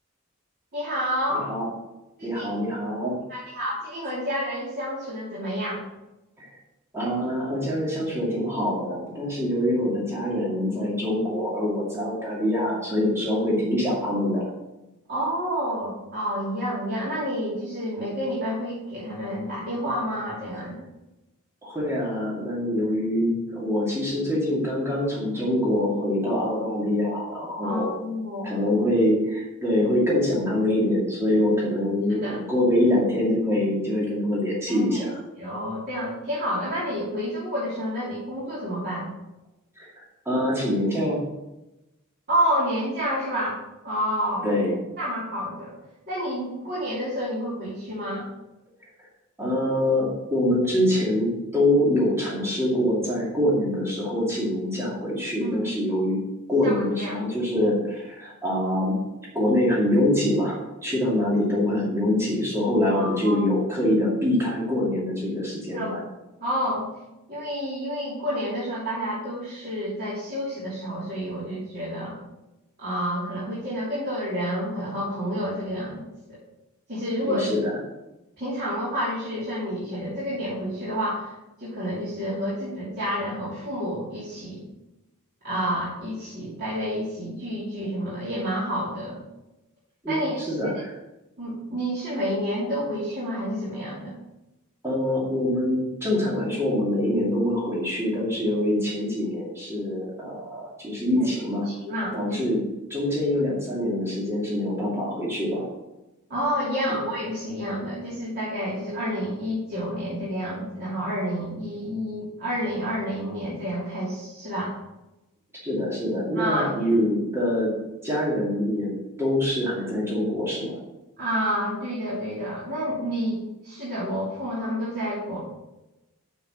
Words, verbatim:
你好，你好，你好，最近你好，啊，你好，最近和家人相处的怎么样？呃，和家人相处的挺好的，但是由于我的家人在中国，而我在澳大利亚，所以有时候会挺想他们的。哦，哦，一样一样。那你就是每个礼拜会给他们打电话吗？这样的？会啊，那由于我其实最近刚刚从中国回到澳大利亚，然后可哦，能会对会更想他们一点，所以我可能呃是的，过个一两天就会就会跟他们联系一下。跟你联系哦，这样子挺好的。那你回中国的时候，那你工作怎么办？呃，请年假吗？哦，年假是吧？哦，对，那蛮好的。那你过年的时候你会回去吗？呃，我们之前都有尝试过在过年的时候请年假回去，但嗯，是由于过年的时候效果怎样？就是，啊、国内很拥挤嘛，去到哪里都会很拥挤，所以后来我们就有刻意的避开过年的这个时间段。哦，因为因为过年的时候大家都是在休息的时候，所以我就觉得啊、可能会见到更多的人和和朋友这个样子。其实如对，果是的，平常的话，就是像你选择这个点回去的话，就可能就是和自己的家人和父母一起啊、一起待在一起聚一聚什么的，也蛮好的。那嗯，你是是的，嗯你是每年都回去吗？还是怎么样的？呃，我们正常来说，我们每一年都会回去，但是由于前几年是呃，就是疫情疫嘛，情嘛，对。导致中间有两三年的时间是没有办法回去的。哦，一样，我也是一样的，就是大概就是二零一九年这个样子，然后二零一一、二零二零年这样开始，是吧？是的，是的。那啊你的家人也都是还在中国是吗？啊，对的对的，那你是的，我父母他们都在国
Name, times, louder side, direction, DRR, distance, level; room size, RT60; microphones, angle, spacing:
voice 1, 0.7-1.5 2.2-2.5 3.3-5.8 15.1-20.8 27.6-28.6 32.1-32.4 34.7-35.0 35.4-39.1 42.3-43.6 43.8-44.5 45.0-45.7 46.1-48.3 55.4-55.7 56.6-57.1 62.9-63.4 65.7-65.9 66.4-66.9 67.3-72.1 72.8-76.0 76.3-76.4 76.9-77.5 78.4-84.6 85.4-89.2 90.1-90.6 91.4-94.2 101.2-101.3 101.6-102.4 106.3-114.7 116.3-116.9 121.2-125.4, equal, 50° right, -9 dB, 3.0 m, -29 dB
voice 2, 2.2-3.2 6.4-6.5 6.9-14.5 21.6-27.9 28.4-35.1 39.8-39.9 40.3-41.2 44.4-44.8 49.4-56.2 56.5-59.0 59.3-66.0 77.2-77.7 90.0-91.0 94.8-101.7 102.1-102.6 102.9-105.7 115.6-117.7 118.0-118.9 119.2-120.8, left 1 dB, 10° right, -5 dB, 2.4 m, -24 dB
6.5 x 6.3 x 7.5 m, 0.98 s
head